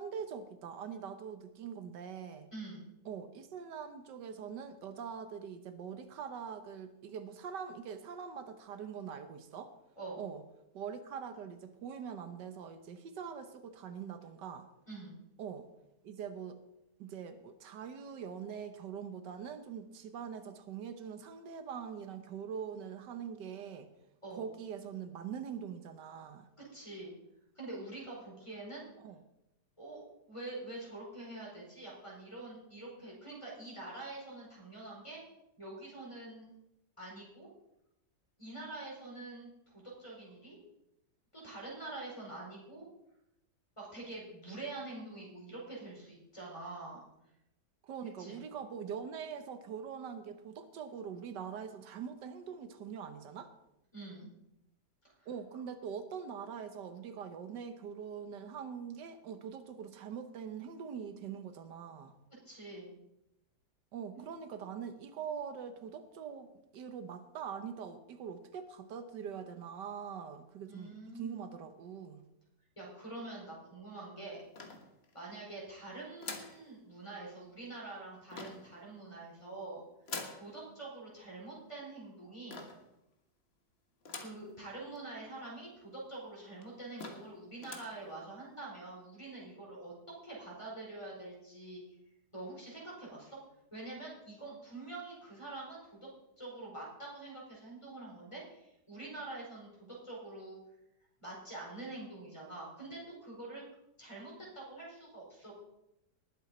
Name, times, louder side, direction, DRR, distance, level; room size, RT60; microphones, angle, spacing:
voice 1, 0.0-2.5 3.0-9.7 10.2-10.4 10.7-14.7 15.4-15.7 16.0-16.6 17.0-23.9 24.3-26.5 29.0-29.2 47.8-53.5 55.3-62.2 63.9-72.2, right 7 dB, 85° right, 9 dB, 1.6 m, -43 dB
voice 2, 2.5-2.9 10.0-10.2 14.9-15.2 24.2-24.4 26.7-27.1 27.5-28.8 29.8-35.2 35.6-36.5 37.0-37.5 38.4-40.7 41.3-42.9 43.8-47.0 48.2-48.4 53.9-54.3 55.2-55.3 62.4-62.9 64.1-64.2 70.7-71.4 72.8-74.4 75.1-79.8 80.3-82.7 84.1-89.9 90.2-91.8 92.3-93.4 93.7-96.1 96.4-100.6 101.2-103.6 104.0-105.5, right 2 dB, 15° left, -3 dB, 4.9 m, -46 dB
sound 1, 74.5-75.3 76.2-76.6 78.3-78.7 80.1-80.5 82.5-82.9 84.0-84.5 84.9-85.0 85.3-85.4 86.1-86.2 86.6-86.7 87.0-87.3 87.6-88.0, left 3 dB, 40° left, 1.6 m, -44 dB
19.5 x 8.0 x 4.3 m, 0.87 s
omnidirectional pair, 1.8 m